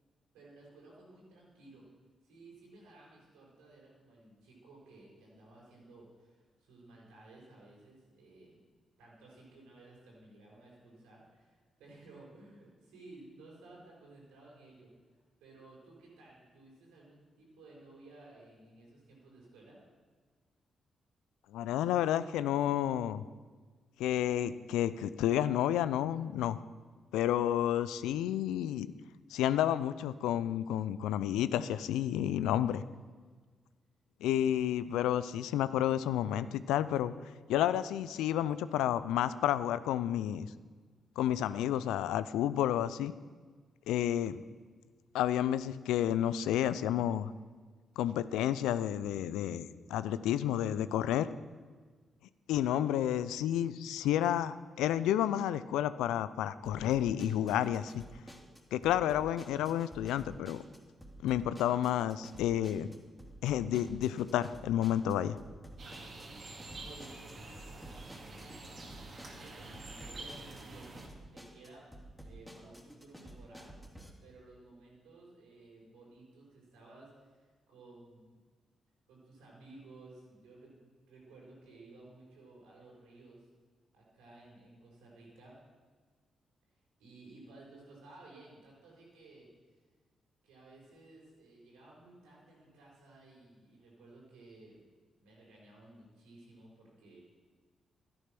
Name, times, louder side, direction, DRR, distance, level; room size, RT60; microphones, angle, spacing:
voice 1, 0.3-1.8 2.2-8.6 9.0-14.9 15.4-19.8 66.8-68.7 69.4-71.9 72.2-73.7 74.2-78.4 79.1-83.5 83.9-85.6 87.0-89.5 90.4-94.9 95.2-97.2, right 2 dB, 85° right, -3 dB, 5.0 m, -56 dB
voice 2, 21.5-23.2 24.0-26.6 27.1-28.9 29.3-32.8 34.2-37.1 37.5-40.5 41.2-43.1 43.9-44.4 45.1-47.3 48.0-51.3 52.5-58.0 58.7-60.6 61.2-62.9 63.4-65.4, left 11 dB, 80° left, 15 dB, 0.5 m, -30 dB
sound 1, 56.6-74.1, right 1 dB, 5° right, 2.9 m, -52 dB
sound 2, 65.8-71.1, right 2 dB, 55° right, 2.4 m, -47 dB
13.0 x 11.0 x 6.0 m, 1.5 s
hypercardioid pair, 45°, 0 cm